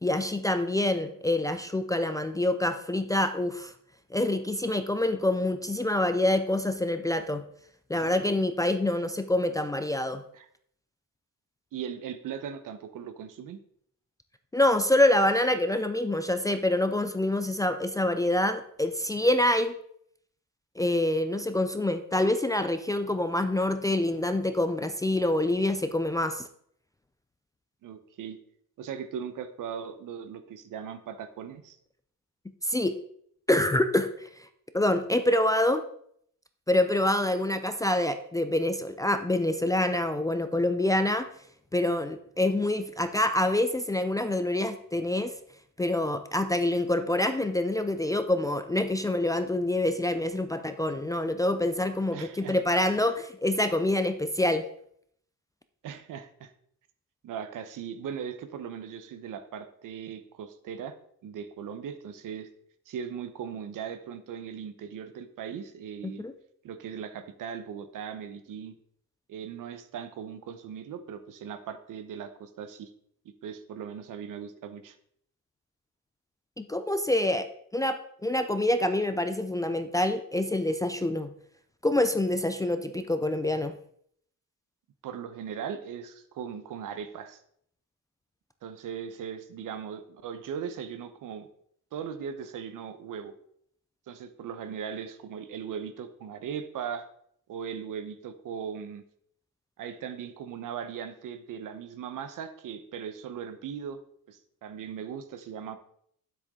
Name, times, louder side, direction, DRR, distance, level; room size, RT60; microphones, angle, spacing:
voice 1, 0.0-3.7 4.1-7.4 7.9-10.2 14.5-19.7 20.8-26.5 32.6-32.9 33.5-34.5 34.7-35.8 36.7-41.3 41.7-45.3 45.8-54.6 66.0-66.3 76.6-81.3 81.8-83.7, left 1 dB, 10° left, 9 dB, 0.4 m, -26 dB
voice 2, 11.7-13.6 27.8-28.4 28.8-31.8 52.1-52.6 55.8-56.5 57.2-61.0 61.2-62.5 62.9-66.2 66.6-68.8 69.3-72.9 73.4-75.0 85.0-87.4 88.6-91.5 91.9-93.3 94.1-97.1 97.5-99.0 99.8-104.0 104.3-105.8, right 7 dB, 70° right, 11 dB, 1.0 m, -38 dB
9.3 x 8.0 x 3.7 m, 0.68 s
cardioid pair, 150°, 33 cm